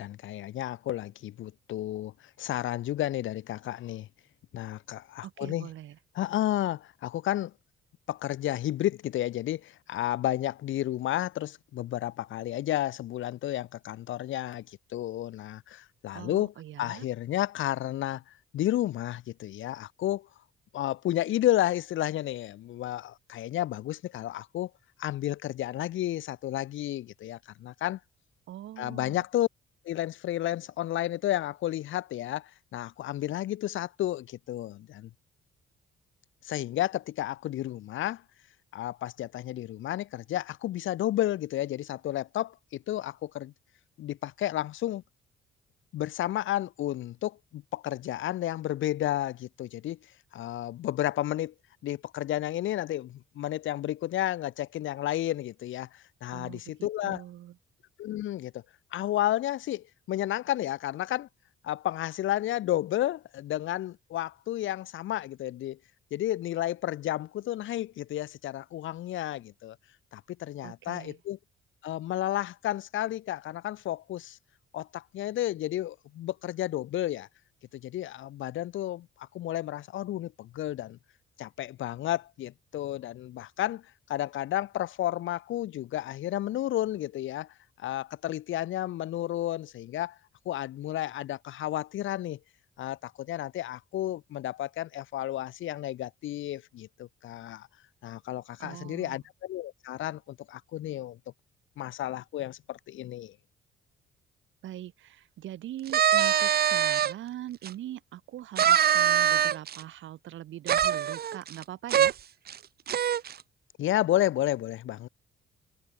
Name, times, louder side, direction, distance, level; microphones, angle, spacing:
voice 1, 0.0-4.1 4.5-5.7 6.1-7.5 8.1-18.2 18.5-20.3 20.7-24.7 25.0-28.0 28.8-29.5 29.8-35.1 36.4-38.2 38.7-43.5 44.0-45.0 45.9-50.0 50.3-51.5 51.8-57.2 58.0-58.6 58.9-61.3 61.6-65.8 66.1-69.8 70.1-71.4 71.8-74.4 74.7-77.3 77.7-81.0 81.4-83.8 84.1-87.5 87.8-90.2 90.4-92.4 92.8-97.7 98.0-101.2 101.8-103.3 113.8-115.1, left 13 dB, 75° left, 1.4 m, -32 dB
voice 2, 5.2-6.0 16.1-17.0 28.5-29.2 56.3-57.5 70.6-71.2 98.6-99.2 104.6-112.2, right 13 dB, 75° right, 1.7 m, -42 dB
sound 1, 105.9-107.1 107.6-107.7 108.6-109.8 110.7-111.6 111.9-112.1 112.5-112.6 112.9-113.3, right 9 dB, 50° right, 0.9 m, -23 dB
cardioid pair, 90°, 20 cm